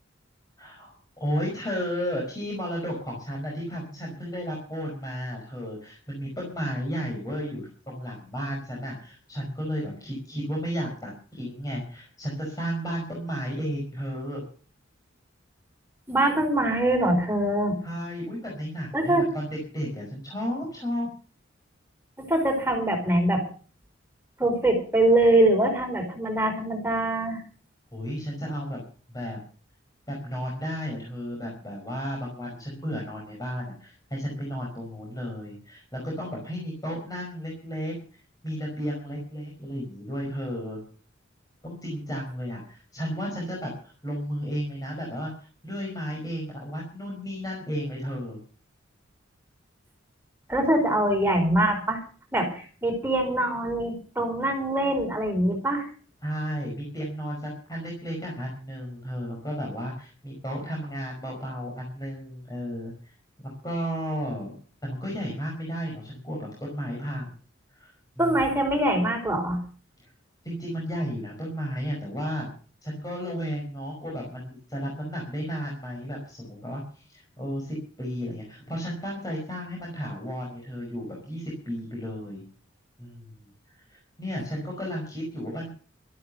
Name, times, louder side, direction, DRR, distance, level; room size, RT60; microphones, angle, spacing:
voice 1, 0.6-14.4 17.8-21.1 27.9-28.8 29.1-29.4 30.1-37.9 38.4-40.8 41.6-48.4 56.2-63.1 63.6-64.6 64.8-67.3 67.7-68.4 70.0-70.1 70.4-72.5 72.8-82.4 83.0-85.7, equal, 20° left, -2 dB, 5.3 m, -33 dB
voice 2, 16.1-17.8 18.9-19.3 22.3-23.4 24.4-27.4 50.5-52.0 52.3-55.9 68.2-69.6, right 1 dB, 10° right, 3 dB, 4.7 m, -23 dB
13.5 x 12.5 x 6.7 m, 0.41 s
head